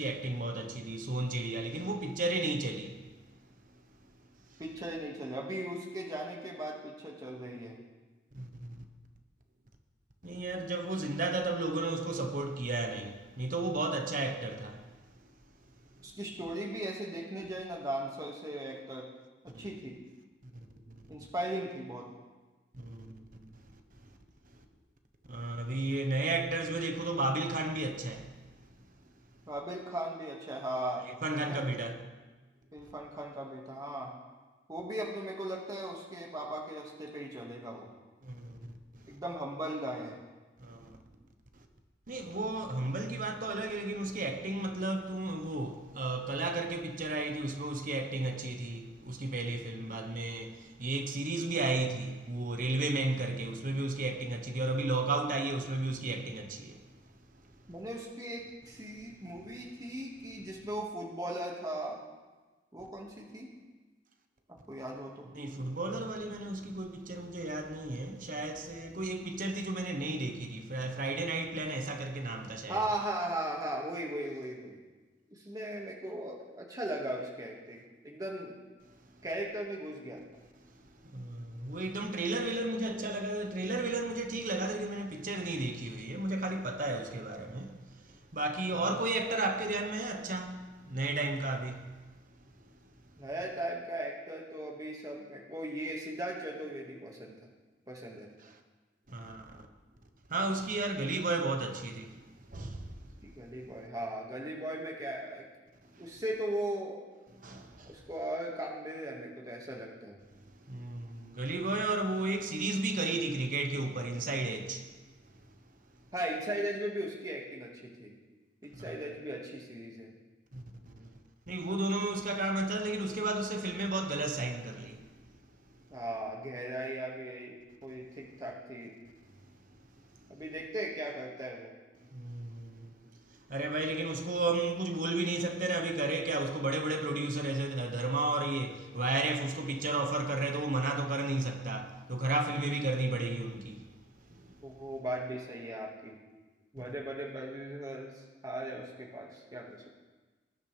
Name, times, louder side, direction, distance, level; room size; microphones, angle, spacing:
voice 1, 0.0-3.0 8.3-8.8 10.2-14.9 19.5-19.8 20.9-21.0 22.7-23.4 25.3-28.3 31.0-31.9 38.2-38.7 40.6-41.0 42.1-56.8 65.3-72.8 81.0-87.8 88.3-92.0 98.4-98.6 99.1-99.7 100.3-102.9 105.9-106.0 107.4-108.0 110.7-114.9 118.7-119.0 120.5-121.2 121.5-125.0 132.1-133.0 133.5-143.9 144.3-144.5, right 2 dB, 50° right, 1.1 m, -33 dB
voice 2, 4.6-7.8 16.0-19.1 19.4-20.0 21.1-22.1 29.5-31.1 31.5-31.6 32.7-34.1 34.7-37.9 39.1-40.2 57.7-62.0 62.7-63.5 64.7-65.3 72.7-74.8 75.3-78.5 79.2-80.2 88.7-89.0 93.2-97.4 97.9-98.3 103.2-105.4 106.0-107.0 107.9-110.2 116.1-118.1 118.6-120.1 125.9-128.9 130.3-131.7 144.6-146.2 146.7-149.8, right 1 dB, 20° right, 1.9 m, -38 dB
20.0 x 11.0 x 3.5 m
head